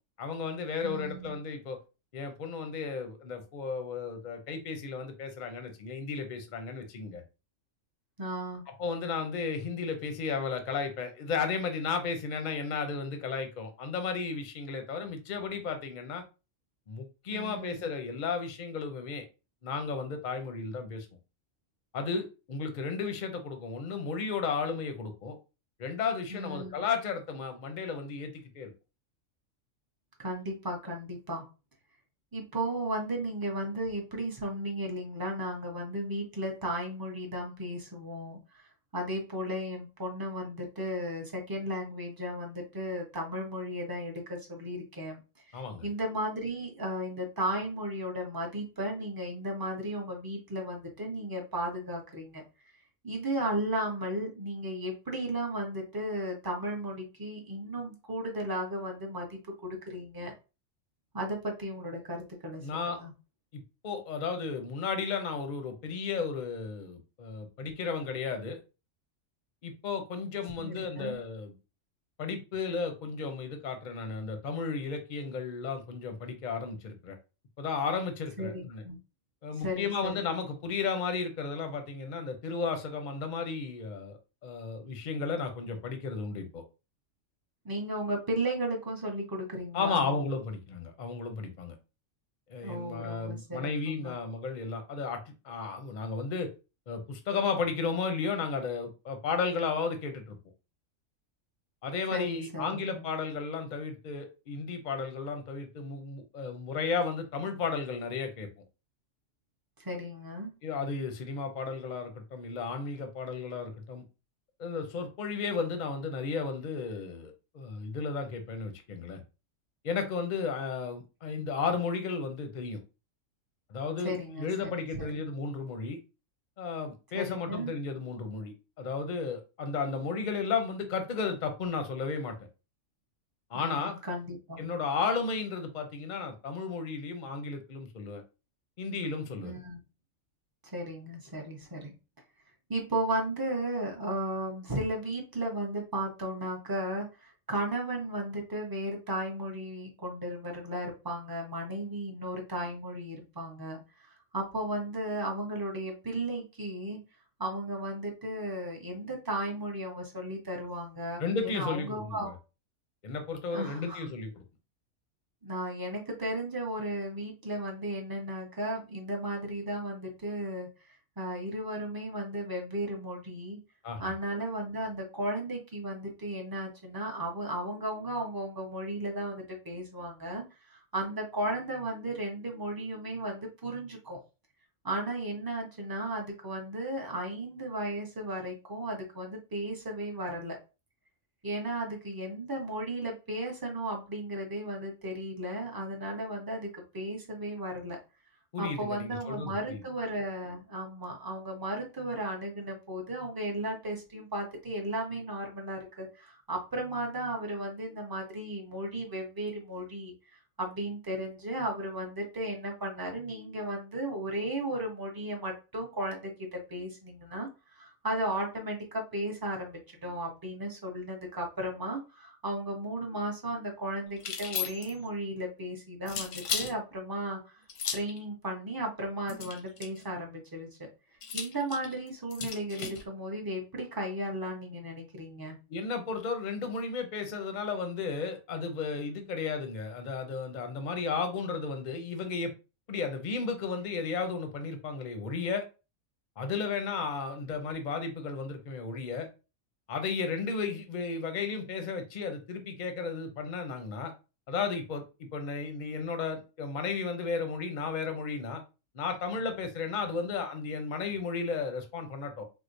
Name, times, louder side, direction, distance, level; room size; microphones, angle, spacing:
voice 1, 0.2-1.8 2.1-7.2 8.8-16.2 16.9-19.2 19.6-21.1 21.9-25.4 25.8-28.7 45.5-45.9 62.6-63.0 63.5-68.6 69.6-71.5 72.2-77.2 77.6-78.8 79.4-86.6 89.7-91.7 92.5-96.5 96.9-100.4 101.8-108.5 110.6-114.0 114.6-119.2 119.8-122.8 123.7-126.0 126.6-132.3 133.5-134.0 134.6-138.2 138.8-139.5 161.2-162.3 163.0-164.4 173.8-174.1 198.5-199.8 235.7-242.5 242.9-245.7 246.4-249.3 249.9-254.1 254.5-258.6 258.9-262.4, left 5 dB, 50° left, 0.6 m, -34 dB
voice 2, 0.8-1.3 8.2-8.6 17.3-17.8 26.3-26.7 30.2-31.4 32.3-45.2 45.5-52.4 53.0-60.3 61.1-63.1 70.6-71.2 78.4-79.0 79.6-80.2 87.6-90.2 92.6-94.2 102.1-103.1 109.8-110.5 121.4-121.5 124.0-125.2 127.1-127.7 133.5-134.6 139.4-139.8 140.7-141.9 142.7-157.0 157.4-162.3 163.5-164.1 165.4-173.6 174.0-184.2 184.8-190.6 191.4-198.0 198.6-227.6 227.9-230.7 231.3-235.6, right 1 dB, 25° right, 0.6 m, -35 dB
sound 1, 224.2-225.1 226.1-226.7 227.7-228.2 229.3-230.0 231.2-233.0, left 7 dB, 90° left, 1.1 m, -35 dB
4.7 x 2.1 x 2.6 m
omnidirectional pair, 1.4 m